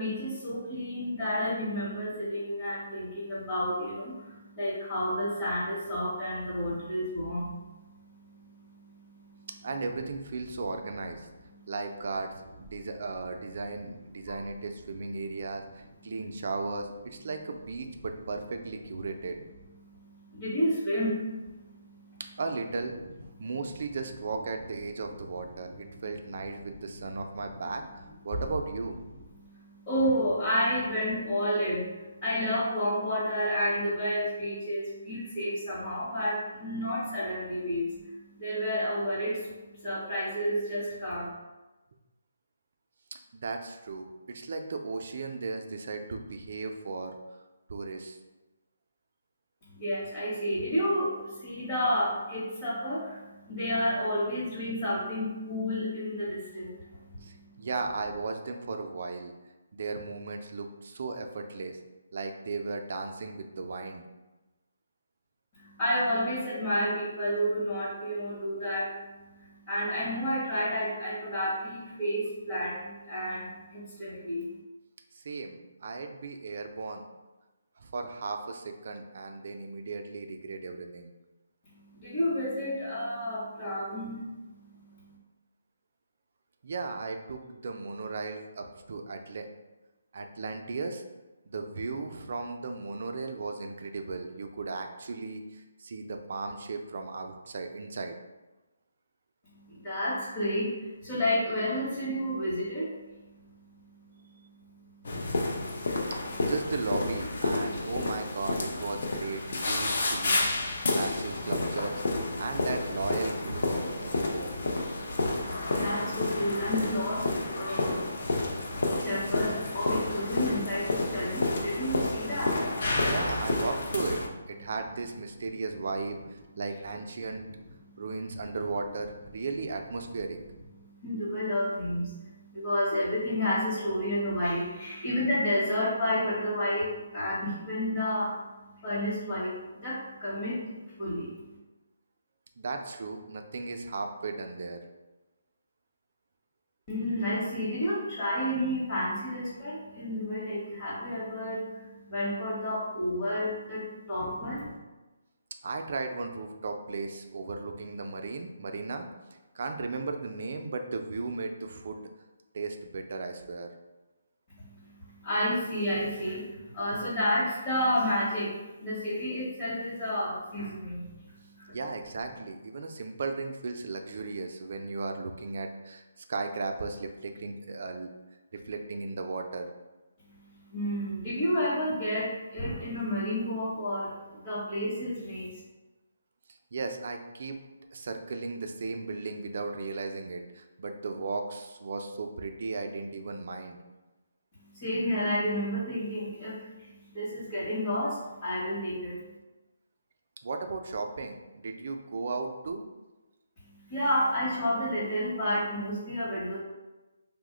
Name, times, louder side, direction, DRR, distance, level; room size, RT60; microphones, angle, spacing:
voice 1, 0.0-9.5 11.6-11.7 14.2-14.3 19.8-22.2 23.4-23.5 25.7-25.8 29.4-41.3 49.6-57.0 65.5-68.9 69.4-74.5 82.0-84.3 99.7-103.0 103.3-103.5 105.4-105.6 115.6-118.0 118.3-118.5 118.7-123.1 130.9-138.5 138.7-141.3 146.9-154.8 164.6-164.7 165.0-168.5 168.8-171.8 180.7-185.6 194.7-199.2 203.9-206.6, equal, 25° left, -11 dB, 0.9 m, -31 dB
voice 2, 9.6-11.3 11.7-12.3 12.6-19.4 22.4-22.9 23.4-29.0 43.1-47.1 47.7-48.2 57.2-59.3 59.7-61.8 62.1-64.0 75.1-77.0 77.8-81.1 86.6-89.5 90.1-91.0 91.5-98.2 106.4-110.6 110.9-114.5 123.0-124.2 124.5-127.5 128.0-130.4 142.6-144.8 155.6-159.1 159.6-162.1 162.5-163.7 171.7-178.1 178.5-179.7 186.7-187.6 187.9-193.8 200.4-202.8, right 3 dB, 55° right, 5 dB, 0.3 m, -36 dB
footsteps cellar, 105.0-124.3, left 2 dB, 60° left, 0.5 m, -30 dB
2.8 x 2.0 x 3.7 m, 1.1 s
hypercardioid pair, 165°, 0 cm